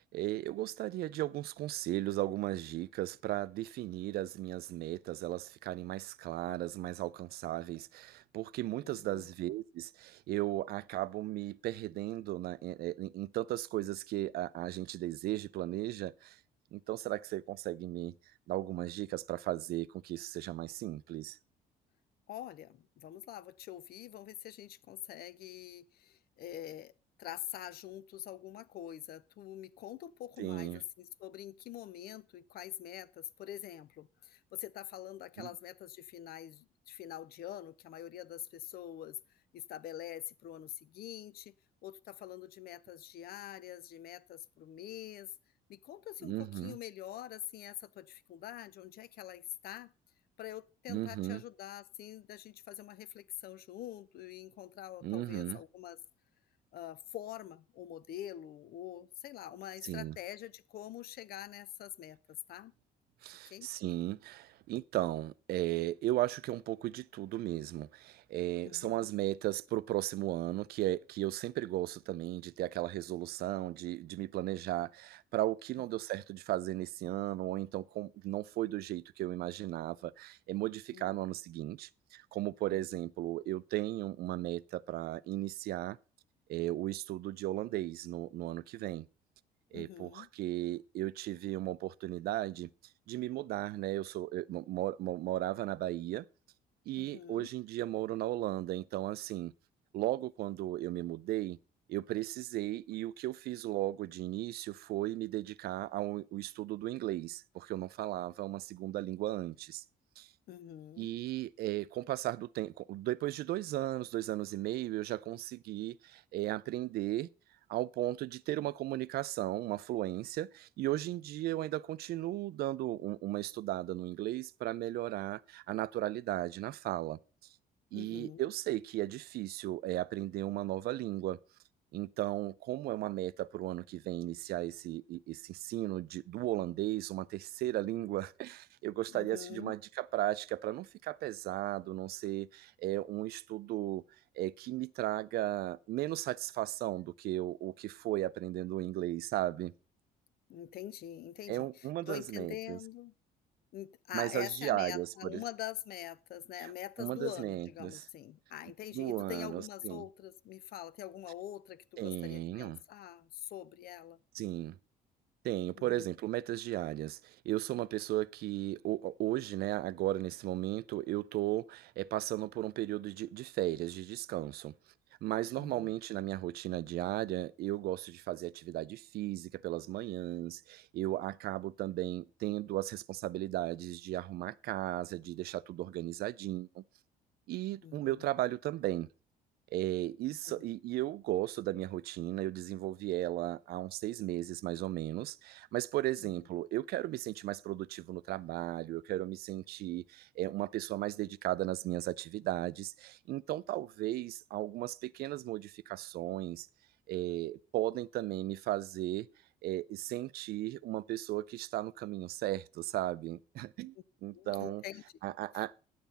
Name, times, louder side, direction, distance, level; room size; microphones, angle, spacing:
voice 1, 0.1-16.4 16.7-18.2 18.5-21.4 30.4-30.8 35.4-35.5 46.2-46.8 50.9-51.4 55.0-55.6 59.8-60.2 63.2-86.0 86.5-89.1 89.7-92.7 93.1-96.3 96.9-99.5 99.9-101.6 101.9-109.8 110.2-110.3 111.0-117.3 117.7-127.2 127.9-131.4 131.9-144.0 144.4-149.7 151.5-152.8 154.1-155.4 156.6-156.7 157.0-158.0 158.9-160.1 162.0-162.8 164.3-164.8 165.4-174.7 175.2-186.8 187.5-189.1 189.7-206.7 207.1-209.3 209.6-213.9 214.2-214.8 215.2-215.7, right 15 dB, 65° right, 0.4 m, -36 dB
voice 2, 8.8-9.3 22.3-26.9 27.2-39.2 39.5-41.5 41.8-45.3 45.7-49.9 50.4-56.0 56.7-62.2 62.5-62.7 63.5-63.7 68.6-69.1 80.9-81.2 82.7-83.0 89.7-90.3 96.9-97.5 110.5-111.1 121.5-121.7 127.9-128.4 139.1-139.7 150.5-153.1 153.7-164.2 165.8-166.1 175.6-175.9 187.8-188.3 190.5-190.6 196.2-196.5 214.3-215.0 215.5-215.6, left 12 dB, 65° left, 0.6 m, -45 dB
10.0 x 7.1 x 5.4 m
cardioid pair, 110°, 17 cm